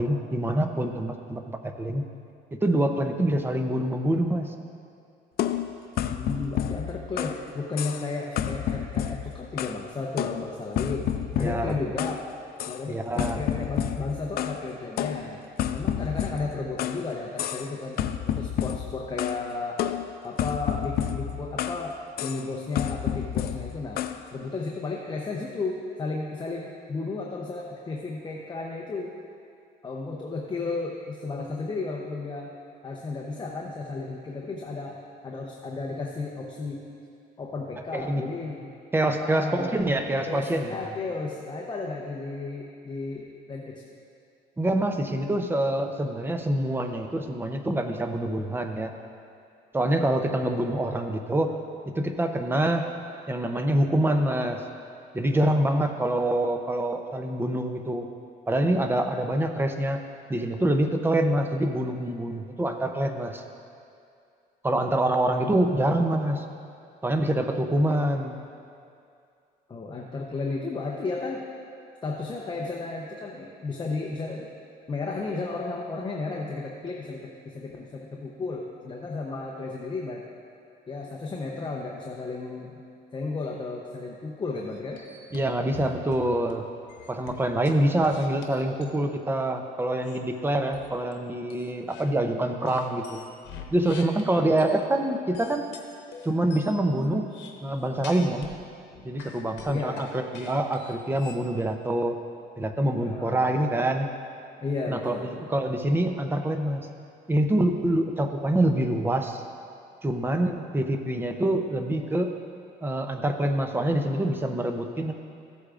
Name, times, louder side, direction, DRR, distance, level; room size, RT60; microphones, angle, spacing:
voice 1, 0.0-2.0 2.6-4.5 11.4-11.8 12.9-13.4 37.9-38.3 38.9-40.7 44.6-48.9 49.7-51.5 52.0-52.8 53.3-54.6 55.1-58.1 58.5-60.0 60.3-63.4 64.6-66.5 67.0-68.4 85.3-86.6 87.1-93.2 93.7-95.7 96.2-97.3 97.6-98.5 99.0-102.2 102.6-104.1 104.9-106.9 107.3-109.4 110.0-112.3 112.8-115.1, right 1 dB, 10° right, 5 dB, 0.6 m, -25 dB
sound 1, 5.4-7.4 7.8-8.1 8.4-9.8 10.2-12.2 12.6-12.8 13.2-14.6 15.0-17.0 17.4-17.7 18.0-19.4 19.8-21.8 22.2-22.4 22.8-24.2, left 10 dB, 60° left, 0.4 m, -30 dB
voice 2, 6.1-12.3 12.7-15.4 15.7-19.9 20.2-24.0 24.3-29.2 29.8-36.9 37.4-38.7 39.0-39.8 40.2-43.8 65.3-65.7 67.9-68.0 69.7-71.4 72.0-74.5 74.9-80.2 80.9-82.8 83.1-85.0 94.4-94.6 99.6-100.1 103.0-103.5 104.6-105.4, left 3 dB, 25° left, -1 dB, 0.7 m, -33 dB
sound 2, 84.7-86.5 86.9-89.0 90.0-90.2 90.7-91.1 91.5-92.1 92.6-94.8 95.3-98.6 98.9-101.4, left 5 dB, 90° left, 1.0 m, -45 dB
14.5 x 8.1 x 2.5 m, 2.4 s
cardioid pair, 125°, 18 cm